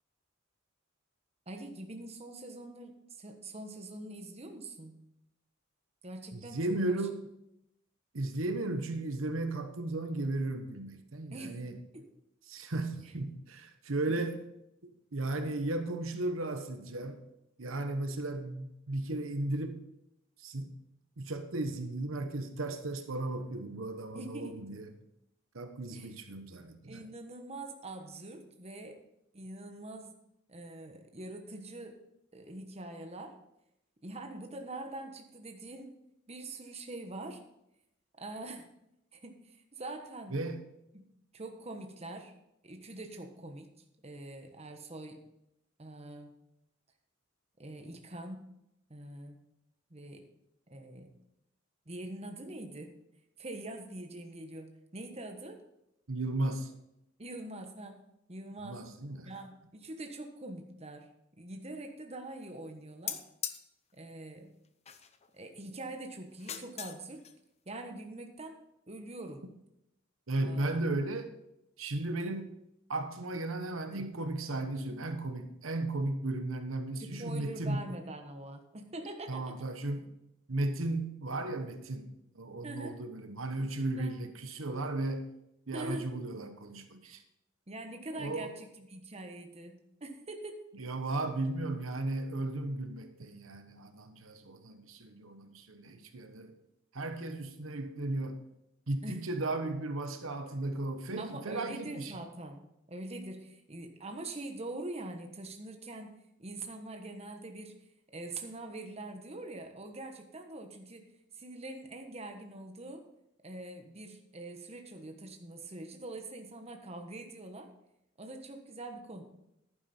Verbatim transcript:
Erkek Gibi'nin son sezonları, se- son sezonunu izliyor musun? Gerçekten çok baş... İzleyemiyorum. İzleyemiyorum çünkü izlemeye kalktığım zaman geberiyorum gülmekten. Yani, yani şöyle, yani ya komşuları rahatsız edeceğim. Yani mesela bir kere indirip si- uçakta izleyeyim dedim. Herkes ters ters bana bakıyordu. Bu adama ne oldu diye. Kalp krizi geçiriyorum zannettiler. İnanılmaz absürt ve inanılmaz e, yaratıcı e, hikayeler. Yani bu da nereden çıktı dediğin bir sürü şey var. E, Zaten Ve çok komikler. Üçü de çok komik. E, Ersoy, e, e, İlkan e, ve e, diğerinin adı neydi? Feyyaz diyeceğim geliyor. Neydi adı? Yılmaz. Yılmaz ha. Yılmaz. Yılmaz değil mi? Ya üçü de çok komikler. Giderek de daha iyi oynuyorlar. Ee, e, hikaye de çok iyi, çok absürt. Yani gülmekten ölüyorum. Evet, Ee, ben de öyle. Şimdi benim aklıma gelen hemen ilk komik sahneyi söyleyeyim. En komik, en komik bölümlerinden birisi şu Spoiler Metin. vermeden ama. Tamam tamam. Şu Metin var ya, Metin. o- Onun olduğu bölüm. Hani üçü birbiriyle küsüyorlar ve bir aracı buluyorlar konuşmak için. Yani ne kadar O gerçekçi bir hikayeydi. ya va bilmiyorum yani, öldüm gülmekten yani. Adamcağız ona bir söylüyor, ona bir söylüyor. Hiçbir yerde herkes üstüne yükleniyor. Gittikçe daha büyük bir baskı altında kalıyor. Fe, Ama felaket öyledir bir şey. zaten. Öyledir. Ee, Ama şey doğru yani taşınırken insanlar genelde bir e, sınav verirler diyor ya. O gerçekten doğru. Çünkü sinirlerin en gergin olduğu e, bir e, süreç oluyor taşınma süreci. Dolayısıyla insanlar kavga ediyorlar. O da çok güzel bir konu.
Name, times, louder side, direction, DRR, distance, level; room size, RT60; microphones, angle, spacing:
voice 1, 1.5-5.0 6.0-6.6 6.9-7.1 11.3-11.6 11.9-12.1 14.1-14.2 24.1-24.7 25.9-26.1 26.9-29.0 29.3-30.2 30.5-32.0 32.3-33.4 34.0-35.9 36.3-37.4 38.2-38.7 39.1-40.4 40.9-41.1 41.3-42.3 42.6-43.7 44.0-45.2 45.8-46.4 47.6-48.5 48.9-49.4 49.9-50.3 50.7-51.1 51.9-52.9 53.4-55.6 57.2-58.0 58.3-58.9 59.2-61.1 61.4-63.2 63.9-64.5 65.3-67.3 67.7-68.6 68.9-69.5 70.4-70.9 77.0-79.5 82.6-83.0 84.0-84.2 85.7-86.1 87.0-87.2 87.7-90.7 99.0-99.2 101.2-102.6 102.9-106.1 106.4-107.7 108.1-111.1 111.3-113.0 113.4-117.7 118.2-119.2, right 2 dB, 30° right, 4 dB, 1.2 m, -44 dB
voice 2, 6.3-7.1 8.1-11.8 12.5-14.4 15.1-17.2 17.6-19.8 20.4-20.7 21.2-24.8 25.5-27.0 40.3-40.6 56.1-56.7 58.6-59.3 70.3-71.3 71.8-72.5 72.9-77.8 79.3-80.1 80.5-85.3 85.7-87.2 88.2-88.5 90.7-96.5 96.9-98.4 98.9-102.2, right 2 dB, 80° right, 7 dB, 1.1 m, -35 dB
sound 1, 63.1-63.6 64.9-65.3 66.3-67.0 67.2-67.3, left 9 dB, 30° left, 0.7 m, -39 dB
11.0 x 9.6 x 4.4 m, 0.83 s
head